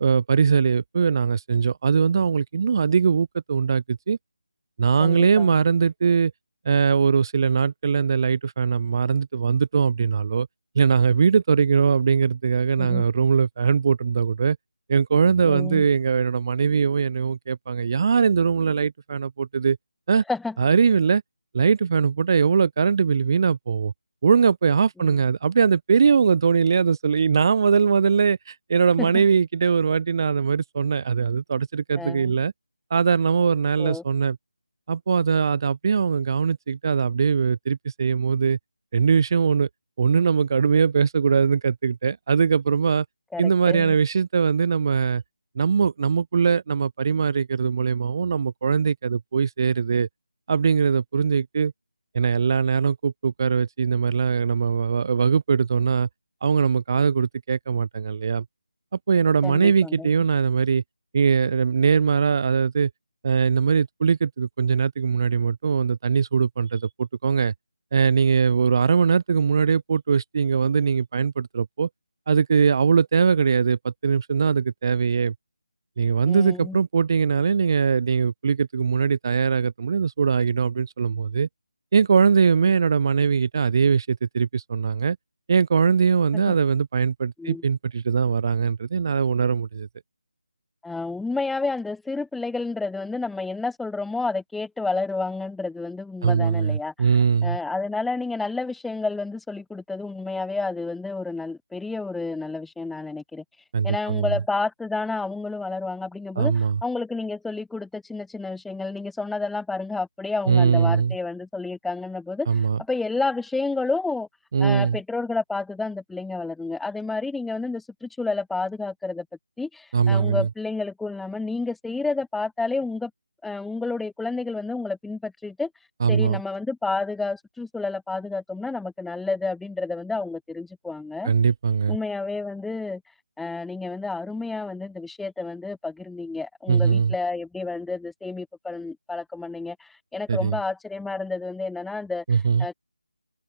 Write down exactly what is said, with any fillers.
அ பரிசளிப்பு நாங்க செஞ்சோம். அது வந்து அவங்களுக்கு இன்னும் அதிக ஊக்கத்த உண்டாக்குச்சு. நாங்களே கண்டிப்பா. மறந்துட்டு அ ஒரு சில நாட்கள்ல இந்த லைட்டு ஃபேன மறந்துட்டு வந்துட்டோம் அப்டின்னாலோ, இல்ல நாங்க வீடு தொடைக்கிறோம் அப்டிங்கிறதுக்காக நாங்க ம்ஹ்ம். ரூம்ல ஃபேன் போட்டிருந்தா கூட, என் குழந்தை வந்து ம். எங்க என்னோட மனைவியவும் என்னையும் கேட்பாங்க. "யார் இந்த ரூம்ல லைட்டு ஃபேன போட்டது? அ அறிவில்ல? லைட்டு ஃபேன போட்டா எவ்வளோ கரண்ட் பில் வீணா போகும். ஒழுங்கா போய் ஆஃப் பண்ணுங்க." ம். அது அப்படியே அந்த பெரியவங்க தோணியிலேயே அத சொல்லி நான் முதல் முதல்ல என்னோட மனைவி கிட்ட ஒரு வாட்டி நான் அந்த மாரி சொன்னேன். அது அது தொடச்சிருக்கிறதுக்கு அ. இல்ல. சாதாரணமா ஒரு நாள்ல ஓ! சொன்னேன். அப்போ அத அத அப்படியே அவங்க கவனிச்சுக்கிட்டு, அத அப்படியே திருப்பி செய்யும்போது ரெண்டு விஷயம் ஒண்ணு. ஒண்ணு நம்ம கடுமையா பேசக்கூடாதுன்னு கத்துக்கிட்டேன். அதுக்கப்புறமா இந்த கரெக்ட்டு. மாரியான விஷயத்த வந்து நம்ம நம்ம நமக்குள்ள நம்ம பரிமாறிக்கிறது மூலியமாவும் நம்ம குழந்தைக்கு அது போய் சேருது. அப்படிங்கிறத புரிஞ்சுகிட்டு, ஏன்னா எல்லா நேரம் கூப்பிட்டு உட்கார வச்சு இந்த மாரிலாம் நம்ம வ வ வகுப்பு எடுத்தோம்னா, அவங்க நம்ம காது குடுத்து கேட்க மாட்டாங்க இல்லையா? அப்போ என்னோட மனைவி கண்டிப்பாங்க. கிட்டயும் நான் இந்த மாரி எ நேர்மாறா அதாவது அ இந்த மாரி குளிக்கிறதுக்கு கொஞ்ச நேரத்துக்கு முன்னாடி மட்டும் அந்த தண்ணி சூடு பண்றத போட்டுக்கோங்க. அ நீங்க ஒரு அரை மணி நேரத்துக்கு முன்னாடியே போட்டு வச்சுட்டு இங்க வந்து நீங்க பயன்படுத்துறப்போ, அதுக்கு அவ்வளோ தேவை கிடையாது. பத்து நிமிஷம் தான் அதுக்கு தேவையே. நீங்க ம். வந்ததுக்கப்புறம் போட்டீங்கனாலே, நீங்க நீங்க குளிக்கிறதுக்கு முன்னாடி தயாராகறதுக்கு முன்னாடி அந்த சூடு ஆகிடும் அப்படின்னு சொல்லும்போது, என் குழந்தையுமே ம். என்னோட மனைவி கிட்ட அதே விஷயத்த திருப்பி சொன்னாங்க. என் குழந்தையும் வந்து அத வந்து பயன்படுத்தி ம். பின்பற்றிட்டு தான் வராங்கன்றது என்னால உணர முடிஞ்சது. அ உண்மையாவே அந்த சிறு பிள்ளைகள்ன்றது வந்து நம்ம என்ன சொல்றோமோ, அத கேட்டு வளருவாங்கன்றது வந்து உண்மதானே ஆமாங்க. இல்லையா? ம். அ அதனால நீங்க நல்ல விஷயங்கள் வந்து சொல்லிக் குடுத்தது உண்மையாவே அது வந்து ஒரு நல் பெரிய ஒரு நல்ல விஷயம்னு நான் நினைக்கிறேன். ஏன்னா உங்கள கண்டிப்பாங்க. பார்த்து தானே அவங்களும் வளருவாங்க. அப்படிங்கும்போது, ஆமா. அவங்களுக்கு நீங்க சொல்லிக் குடுத்த சின்ன சின்ன விஷயங்கள், நீங்க சொன்னதெல்லாம் பாருங்க, அப்படியே அவங்க அந்த ம். வார்த்தைய வந்து சொல்லியிருக்காங்கன்னும்போது, ஆமா. அப்ப எல்லா விஷயங்களும் அ ம். பெற்றோர்கள பார்த்து தான் அந்த பிள்ளைங்க வளருங்க. அதே மாரி நீங்க வந்து இந்த சுற்றுச்சூழல பாதுகாக்கிறத பத்தி அ உங்க ஆமாங்க. பிள்ளைங்களுக்கும் இல்லாம, நீங்க செய்றத பார்த்தாலே உங்க அ உங்களுடைய குழந்தைகள் வந்து உங்கள பின்பற்றிட்டு, சரி ஆமா. நம்ம வந்து பாதுகா சுற்றுச்சூழல பாதுகாத்தோம்னா நமக்கு நல்லது அப்படின்றத வந்து அவங்க தெரிஞ்சுக்குவாங்க. கண்டிப்பாங்க. உண்மையாவே வந்து அ நீங்க வந்து அருமையா வந்து இந்த விஷயத்த வந்து பகிர்ந்தீங்க. உங்க ம்ஹ்ம். வீட்ல எப்படி வந்து இந்த சேமிப்பு பழ பழக்கம் பண்ணீங்க. எனக்கு சரி. ரொம்ப ஆச்சரியமா இருந்தது வந்து என்னன்னா, அந்த ம்ஹ்ம்.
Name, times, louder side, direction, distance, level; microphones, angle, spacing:
voice 1, 0.0-4.2 4.8-6.3 6.6-10.5 10.7-14.6 14.9-19.8 20.1-20.2 20.6-21.2 21.5-23.9 24.2-32.5 32.9-34.4 34.9-38.6 38.9-39.7 40.0-43.0 43.4-45.2 45.6-50.1 50.5-51.7 52.1-56.1 56.4-58.4 59.1-60.8 61.1-62.9 63.2-67.5 67.9-71.9 72.3-75.3 76.0-81.5 81.9-85.2 85.5-89.9 96.2-97.6 103.7-104.3 106.4-106.8 110.5-111.1 112.5-112.8 114.5-115.0 119.9-120.5 126.0-126.4 131.2-132.0 136.7-137.1 140.3-140.6 142.3-142.7, right 6 dB, 35° right, 1.2 m, -21 dB
voice 2, 5.0-5.5 12.8-13.0 15.4-15.8 20.3-20.5 25.0-25.2 29.0-29.2 31.9-32.3 33.8-34.0 43.3-43.9 59.4-60.1 76.3-76.8 86.5-86.6 87.4-87.7 90.8-103.4 103.8-112.6 112.9-114.3 114.6-119.3 119.6-123.1 123.4-125.7 126.1-131.3 131.9-133.0 133.4-142.2 142.6-142.7, left 3 dB, ahead, 2.6 m, -30 dB
figure-of-eight pair, 170°, 4 cm